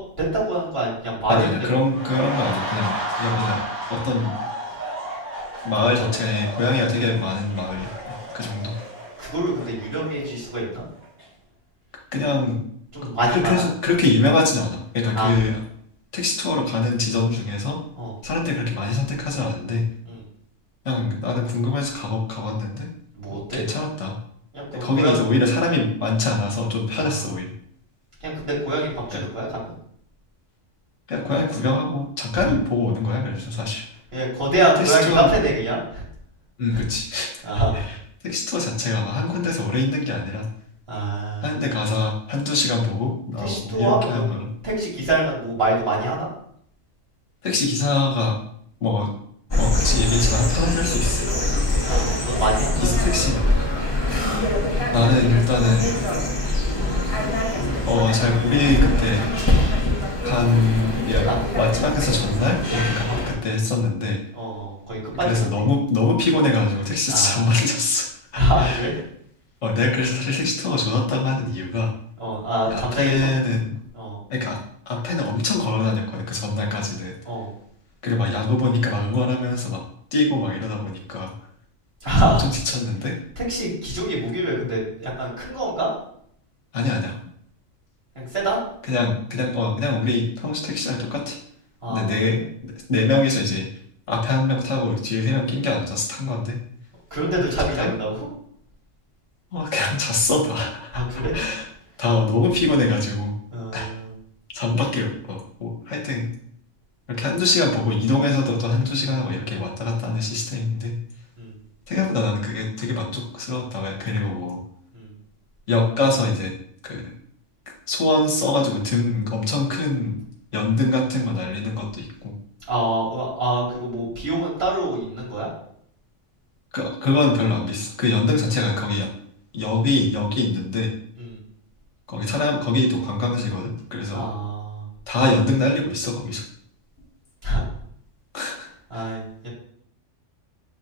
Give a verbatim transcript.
됐다고 하는 거 아니야? 그냥 아니 아니 그런 그런 건 아니고 그냥 그냥 어떤 마을 자체에 고양이가 되게 많은 마을 그 정도. 그걸로 근데 유명해질 수가 있나? 그냥 좀 많이 그렇게, 그렇게 유명하진 않아. 그러니까 아. 그 택시 투어로 가는 지점 중에서 어. 사람들이 그렇게 많이 선택하지 않은데 응. 그냥 나는 궁금해서 가보, 가봤는데 뭐 어때? 괜찮았다. 거기 가서 오히려 사람이 많지 않아서 좀 편했어 오히려. 그냥 근데 고양이 밥 주는 거야 가면? 그냥 고양이 구경하고 잠깐 보고 오는 거야 그래서 사실. 예, 거대한 고양이 카페네 그냥? 응 그치. 아. 택시 투어 자체가 한 군데서 오래 있는 게 아니라 아... 한 데 가서 한두 시간 보고 택시 투어? 뭐, 택시 기사랑 뭐 말도 많이 하나? 택시 기사가 뭐, 뭐 그치 얘기지만 편할 수 있어. 아, 많이 하나? 택시 나는 일단은 어 잘 우리 그때 간 마지막에서 전날 그때 했었는데 어 거의 끝까지 그래서 너무 너무 피곤해가지고 택시 잠만 잤어. 아 그래? 어 내가 그래서 사실 택시 투어가 좋았다고 하는 이유가 어 아 앞에는 어 그러니까 앞에는 엄청 걸어다녔거든 그 전날까지는. 어 그리고 막 야구 보니까 막 응원하면서 막 뛰고 막 이러다 보니까 아, 엄청 지쳤는데 택시 기종이 뭐길래 근데 약간 큰 건가? 아니야 아니야 그냥 세단? 그냥 그냥 어 그냥 우리 평소 택시랑 똑같아. 아. 근데 네, 네 명이서 이제 앞에 한 명 타고 뒤에 세 명 낑겨 앉아서 탄 건데 그런데도 잠이 잔다고? 어 그냥 잤어 다. 아 그래? 다 너무 피곤해가지고 어... 잠밖에 없고 뭐, 하여튼 이렇게 한두 시간 보고 이동해서도 또 한두 시간 하고 이렇게 왔다 갔다 하는 시스템인데 음. 생각보다 나는 그게 되게 만족스러웠다. 그리고 뭐 역 음. 가서 이제 그 소원 써가지고 등 엄청 큰 연등 같은 거 날리는 것도 있고 아, 아 그거 뭐 비용은 따로 있는 거야? 그, 그건 별로 안 비싸. 그 연등 자체가 거기 역이, 역이 있는데 음. 거기 사람, 거기도 관광지거든. 그래서 아... 다 연등 날리고 있어 거기서. 아, 예.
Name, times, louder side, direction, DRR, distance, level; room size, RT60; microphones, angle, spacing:
voice 1, 0.0-1.6 3.3-3.5 6.0-6.1 9.2-10.8 12.9-13.6 15.1-15.4 18.0-18.1 20.0-20.2 23.1-23.6 24.5-25.2 27.0-27.2 28.2-29.7 32.4-32.5 34.1-36.0 36.7-36.8 37.4-37.8 40.9-41.5 43.4-44.4 44.6-46.3 51.8-53.2 61.2-61.4 63.0-63.2 64.4-65.6 67.1-67.5 68.4-69.0 72.2-73.3 73.9-74.2 76.6-76.7 77.3-77.5 82.0-82.4 83.4-85.9 88.1-88.6 91.8-92.4 97.1-98.3 100.9-101.3 103.5-104.1 111.4-111.5 114.9-115.1 122.7-125.5 131.2-131.4 134.1-134.8 137.4-137.6 138.9-139.5, right 1 dB, 50° right, -6 dB, 2.4 m, -24 dB
voice 2, 1.3-3.6 3.9-4.4 5.6-8.7 12.1-12.6 13.3-15.6 16.1-17.8 18.2-19.8 20.8-22.9 23.3-24.1 24.8-27.5 29.1-29.2 31.1-33.8 34.8-35.3 36.6-37.3 37.7-38.0 38.2-40.5 41.4-44.5 47.4-48.4 48.8-49.1 49.6-51.2 52.8-53.4 54.9-56.0 57.5-59.3 60.2-64.2 65.2-68.0 68.3-68.8 69.6-71.9 72.7-73.7 74.3-74.6 74.9-77.1 78.0-79.8 80.1-81.3 82.3-83.1 86.7-87.2 88.9-91.4 91.9-92.4 92.6-93.7 94.1-96.6 97.4-97.5 97.8-97.9 99.5-101.0 101.3-101.7 102.0-103.3 103.7-103.9 104.5-106.3 107.1-110.9 111.9-114.6 115.7-116.5 116.9-117.0 117.9-120.2 120.5-122.3 126.7-129.1 129.5-130.9 132.1-134.3 135.1-136.4 138.3-138.7 138.9-139.1, left 3 dB, 75° left, 0 dB, 1.3 m, -23 dB
sound 1, 1.9-10.7 11.0-11.2, right 1 dB, 80° right, 2.4 m, -32 dB
sound 2, 49.5-63.4, left 1 dB, 25° left, 0.8 m, -23 dB
7.0 x 2.9 x 2.6 m, 0.64 s
omnidirectional pair, 1.3 m